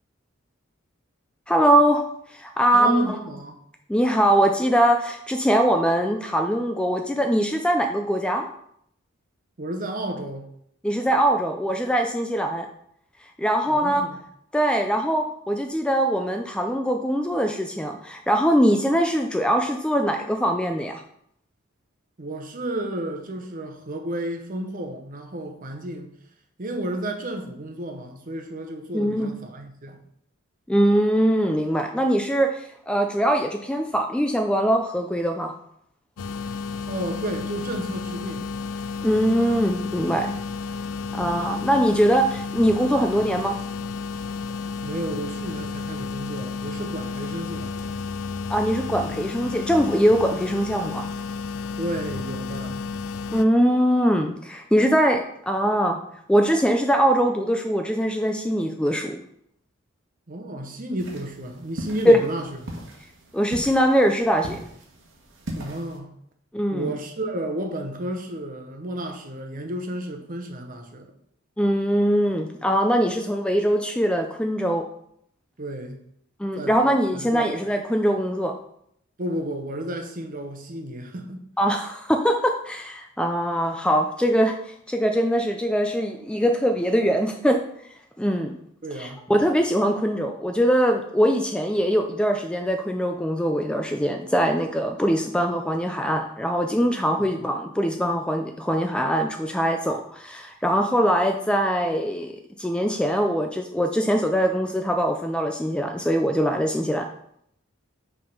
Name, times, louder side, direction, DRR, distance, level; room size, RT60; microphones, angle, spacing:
voice 1, 1.5-2.0 2.3-3.1 3.9-8.5 10.8-12.7 13.4-14.0 14.5-21.0 28.9-29.3 30.7-35.5 39.0-40.3 41.1-43.6 48.5-51.1 53.3-56.0 56.3-59.2 62.1-62.2 63.3-64.6 66.5-66.9 71.6-74.8 76.4-78.5 81.6-87.6 88.2-88.5 89.0-102.3 102.6-107.1, equal, 5° left, 4 dB, 0.3 m, -22 dB
voice 2, 2.7-3.6 9.6-10.5 13.7-14.2 22.2-26.1 26.6-30.0 36.9-38.5 41.2-41.4 44.8-48.0 51.8-52.8 60.3-62.8 65.5-66.1 66.7-71.1 75.6-76.0 76.5-76.8 77.1-77.6 79.2-81.5 88.8-89.2 97.2-97.3, right 1 dB, 40° right, 4 dB, 0.9 m, -32 dB
sound 1, 36.2-53.4, left 5 dB, 85° left, 0.4 m, -32 dB
sound 2, 61.0-66.0, right 1 dB, 65° right, 1.1 m, -39 dB
5.5 x 3.6 x 5.3 m, 0.71 s
head